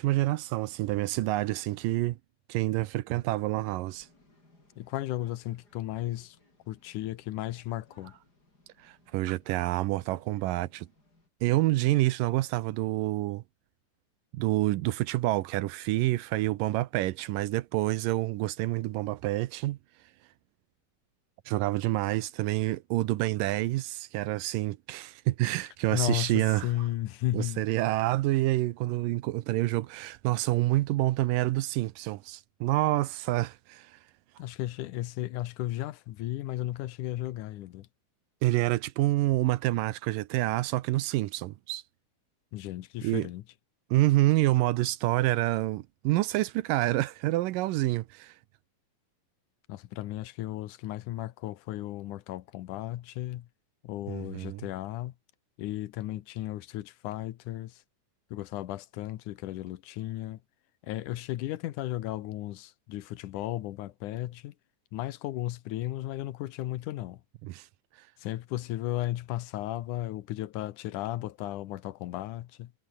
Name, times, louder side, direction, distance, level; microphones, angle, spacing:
voice 1, 0.0-2.2 2.5-4.1 8.8-10.9 11.4-13.4 14.3-19.8 21.5-26.7 27.3-34.0 38.4-41.8 43.0-43.3 43.9-48.4 54.1-54.6 67.4-67.7 68.0-68.1, right 17 dB, 85° right, 2.5 m, -28 dB
sound 1, 3.1-11.3, left 2 dB, 25° left, 7.7 m, -63 dB
voice 2, 4.8-6.4 6.7-8.1 25.9-27.6 34.4-37.9 42.5-43.4 49.7-53.5 53.8-55.1 55.6-57.8 58.3-60.4 60.8-64.5 64.9-67.2 68.2-72.7, left 15 dB, 70° left, 2.4 m, -35 dB
omnidirectional pair, 3.9 m